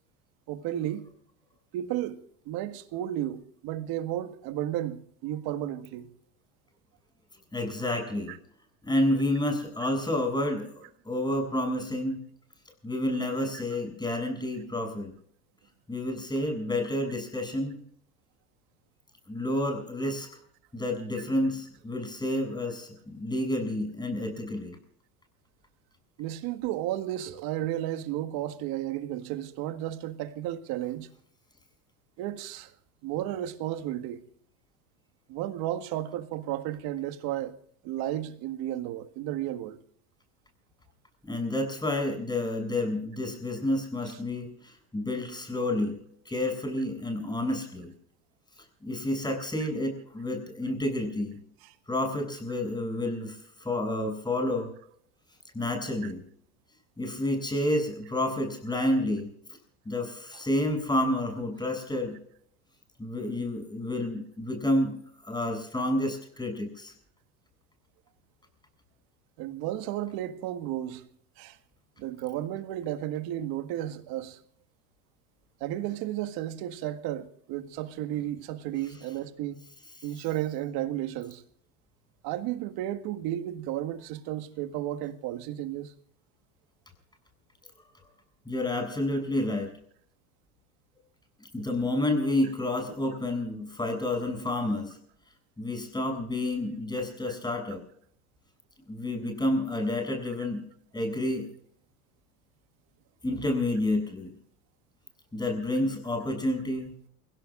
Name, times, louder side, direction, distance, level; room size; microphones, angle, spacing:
voice 1, 0.5-1.1 1.7-2.2 2.5-6.1 8.3-8.4 13.5-13.6 26.2-31.1 32.2-32.7 33.0-34.2 35.3-37.6 37.8-39.8 51.6-51.7 56.0-56.1 69.4-71.0 71.4-71.6 72.0-74.4 75.6-79.6 80.0-81.4 82.2-85.9, right 13 dB, 55° right, 1.9 m, -33 dB
voice 2, 7.5-8.4 8.8-12.2 12.8-15.1 15.9-17.8 19.3-20.3 20.7-24.8 41.2-46.0 46.3-47.9 48.6-51.4 51.9-54.7 55.5-56.2 57.0-59.3 59.9-62.2 63.0-65.0 65.2-66.9 88.5-89.7 91.5-95.0 95.6-97.8 98.9-100.6 100.9-101.5 103.2-104.3 105.3-106.9, left 1 dB, 10° left, 7.5 m, -29 dB
29.5 x 17.0 x 2.5 m
hypercardioid pair, 95°, 43 cm